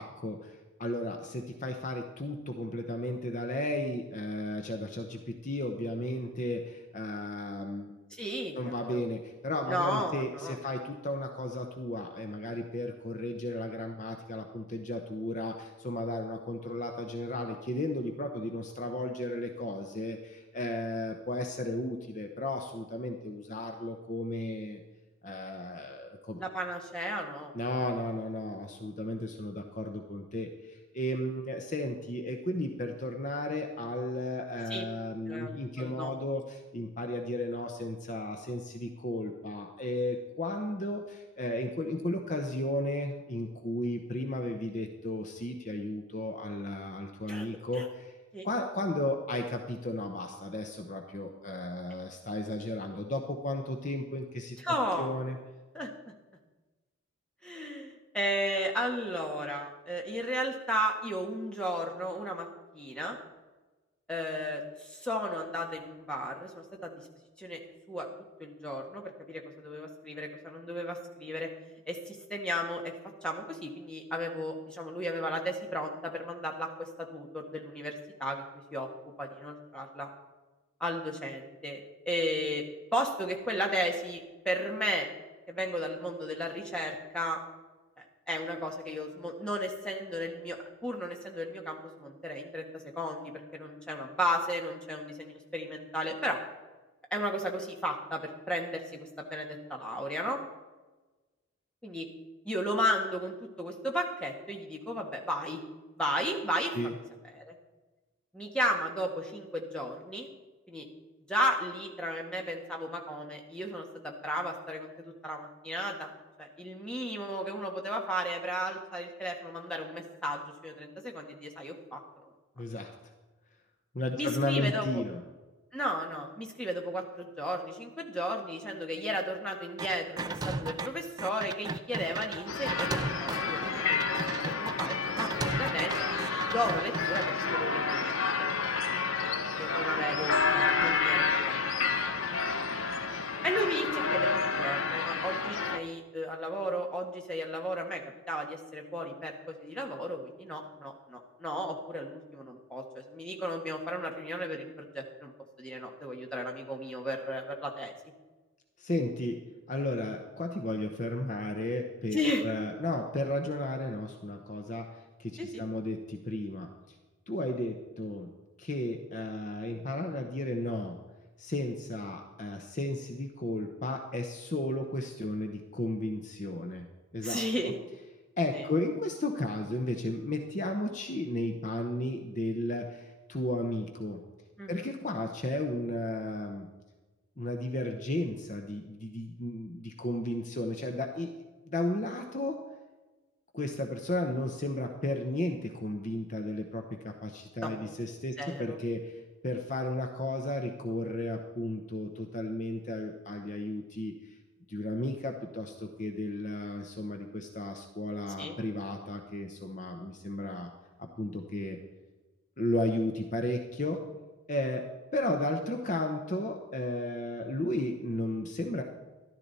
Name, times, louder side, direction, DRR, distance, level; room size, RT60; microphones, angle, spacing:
voice 1, 0.0-8.0 8.6-24.8 25.2-26.4 27.5-48.2 48.4-54.6 55.0-55.4 106.7-106.9 122.6-122.9 123.9-125.2 158.8-159.4 159.7-164.9 165.2-167.0 167.3-168.3 168.6-171.0 171.4-176.9 177.1-177.7 178.4-184.2 184.7-186.7 187.4-191.3 191.7-192.6 193.5-204.1 204.7-210.7 211.0-211.8 212.6-214.0 214.5-214.9 215.1-218.8, left 1 dB, 40° left, 5 dB, 0.8 m, -34 dB
voice 2, 8.1-9.0 9.7-10.6 26.4-27.5 34.7-34.8 35.3-36.1 47.3-47.5 47.7-47.9 48.3-48.5 54.6-55.2 55.7-55.9 57.4-62.5 62.7-63.2 64.1-67.0 67.4-67.6 67.9-68.1 68.4-71.5 71.9-72.9 73.2-77.9 78.2-78.4 78.7-78.9 79.2-80.1 80.8-81.8 82.1-82.6 82.9-85.1 85.5-87.4 88.0-90.6 90.8-92.7 93.0-96.4 97.1-100.4 101.8-102.1 102.4-105.6 106.0-106.7 107.3-107.5 108.3-110.3 110.7-110.9 111.3-116.1 116.4-122.3 124.2-124.9 125.7-135.9 136.5-138.5 139.6-141.7 142.1-142.2 143.4-148.0 148.3-155.3 155.6-157.9 162.1-162.4 165.4-165.6 177.2-177.8 178.5-178.7 184.6-184.9 197.6-197.9 198.4-198.8 208.4-208.6, equal, 5° left, 0 dB, 1.6 m, -34 dB
sound 1, 129.8-130.9 131.2-137.3, right 3 dB, 20° right, 0.4 m, -35 dB
sound 2, 132.5-145.8, left 5 dB, 80° left, 0.8 m, -30 dB
13.5 x 12.5 x 4.1 m, 1.2 s
head